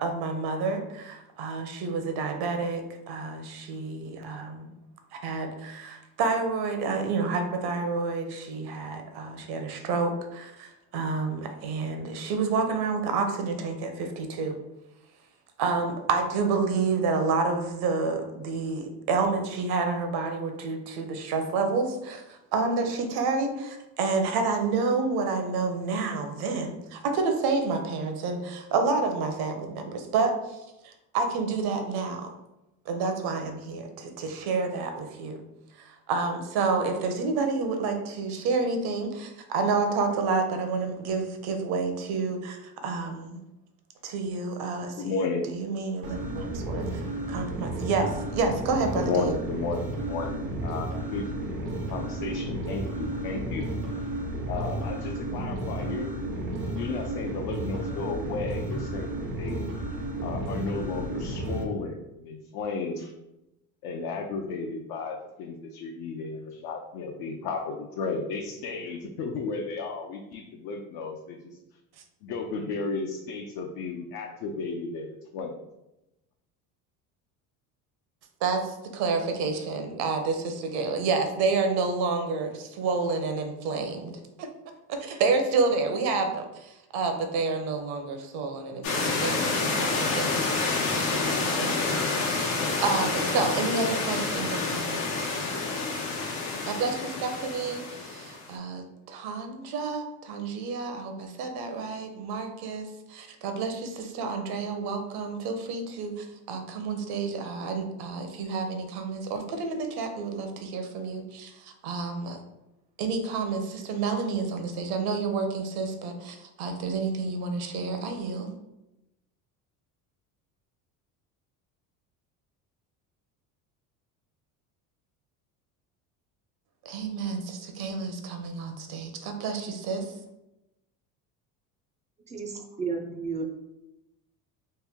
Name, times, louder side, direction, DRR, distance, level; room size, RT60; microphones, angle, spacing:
voice 1, 0.0-4.7 5.1-14.5 15.6-30.3 30.8-32.3 32.9-35.4 35.8-43.4 44.0-45.1 45.5-47.0 47.3-49.3 78.4-84.5 84.9-90.5 90.9-95.0 96.6-112.4 113.0-118.5 126.9-130.1, right 4 dB, 60° right, 5 dB, 0.7 m, -29 dB
voice 2, 45.0-45.4 47.3-47.4 48.9-51.6 51.9-53.7 54.5-59.7 60.2-63.1 63.8-71.6 72.2-75.6, left 4 dB, 65° left, 1 dB, 0.5 m, -34 dB
sound 1, 46.0-61.6, right 1 dB, 90° right, 0.9 m, -33 dB
sound 2, 88.8-98.5, left 3 dB, 90° left, 1.0 m, -28 dB
voice 3, 132.3-133.4, right 4 dB, 15° right, 4 dB, 0.4 m, -32 dB
3.2 x 2.1 x 3.5 m, 0.92 s
supercardioid pair, 95°, 42 cm